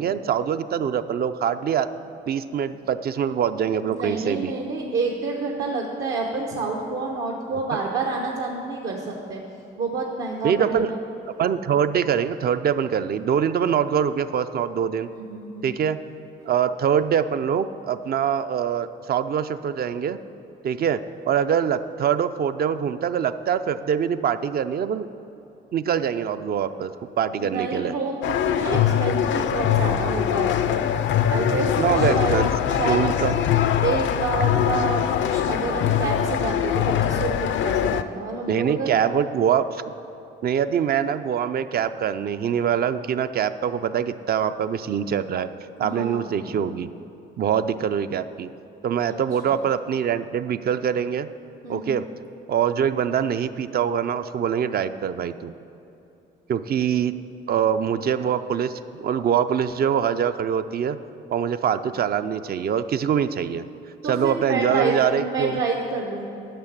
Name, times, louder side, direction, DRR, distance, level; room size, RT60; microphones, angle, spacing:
voice 1, 0.0-1.9 2.3-4.5 10.4-10.9 11.4-15.1 15.6-16.0 16.5-20.2 20.6-25.1 25.7-27.9 28.7-28.8 31.8-32.5 32.8-33.3 38.5-39.8 40.4-45.5 45.8-46.9 47.4-48.5 48.8-51.3 51.7-52.0 52.5-55.5 56.5-57.1 57.5-61.0 61.3-63.6 64.1-65.6, right 8 dB, 50° right, 12 dB, 0.5 m, -24 dB
voice 2, 3.9-9.4 9.8-11.0 15.2-15.7 27.4-30.8 31.3-33.0 33.8-38.9 45.8-46.5 49.1-49.2 51.6-52.0 64.0-66.3, right 3 dB, 70° right, 0 dB, 1.1 m, -28 dB
sound 1, 28.2-38.0, left 9 dB, 70° left, 0.5 m, -22 dB
10.5 x 6.0 x 7.3 m, 2.8 s
cardioid pair, 90°, 20 cm